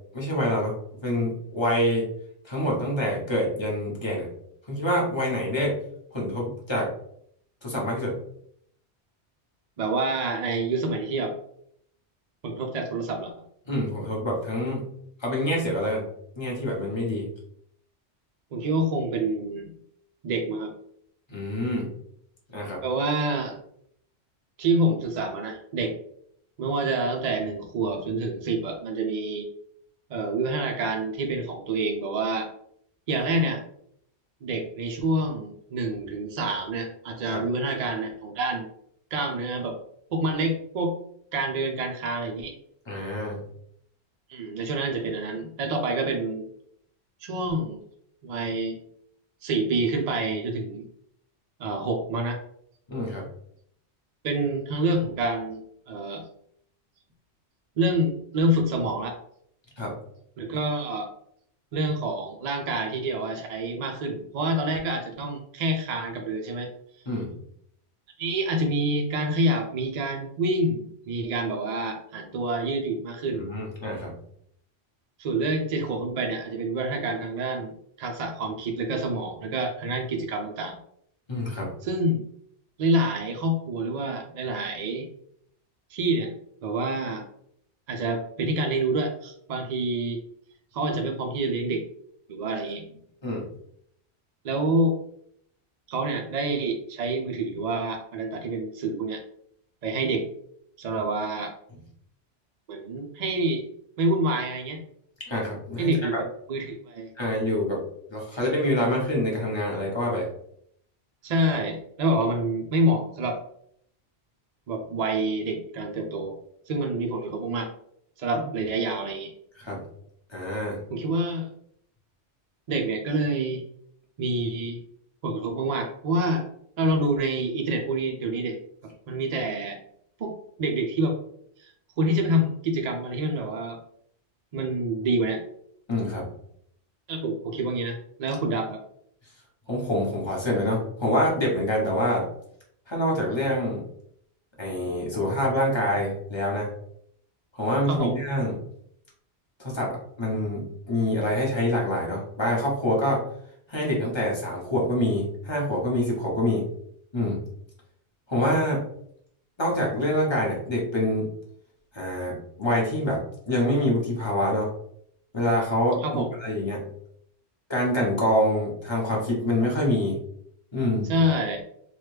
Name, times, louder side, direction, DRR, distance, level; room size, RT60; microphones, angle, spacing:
voice 1, 0.1-0.7 1.0-2.1 2.4-4.3 4.7-5.8 6.1-6.9 7.6-8.1 13.7-14.9 15.2-16.1 16.4-17.3 21.3-21.9 22.5-22.8 37.3-37.4 42.9-43.4 52.9-53.2 59.8-59.9 67.1-67.3 73.3-74.1 81.3-81.7 93.2-93.5 105.3-106.2 107.2-107.8 108.1-110.3 118.3-118.4 119.6-119.8 120.3-120.8 135.9-136.3 139.7-142.2 142.9-143.8 144.6-146.7 147.6-148.5 149.6-153.2 153.7-156.6 157.1-157.4 158.3-158.8 159.6-161.3 161.9-163.2 163.5-164.7 165.3-166.8 167.7-170.2 170.7-171.1, left 1 dB, 25° left, -3 dB, 0.9 m, -26 dB
voice 2, 9.8-11.4 12.4-13.3 18.5-19.7 20.2-20.7 22.8-23.6 24.6-25.9 26.6-29.5 30.1-32.5 33.1-33.6 34.4-38.7 39.1-39.8 40.1-40.9 41.3-42.5 44.3-46.5 47.2-47.8 48.2-48.8 49.4-50.9 51.6-52.4 54.2-55.6 55.9-56.2 57.8-59.2 60.4-61.1 61.7-66.7 68.2-73.5 75.2-77.7 78.0-80.8 81.8-82.2 82.8-85.1 85.9-86.3 86.6-87.2 87.9-90.2 90.7-91.9 92.3-93.0 94.4-95.0 95.9-99.2 99.8-100.3 100.8-101.5 102.7-103.6 104.0-104.8 105.8-107.1 111.2-113.4 114.7-116.4 116.7-117.7 118.2-119.3 120.9-121.5 122.7-123.6 124.2-124.8 125.2-126.5 126.8-129.8 130.2-131.2 131.6-133.8 134.5-135.4 137.1-138.8 147.9-148.2 166.0-166.3 171.1-171.6, right 1 dB, 60° right, 3 dB, 0.4 m, -27 dB
3.2 x 2.3 x 3.1 m, 0.68 s
omnidirectional pair, 1.1 m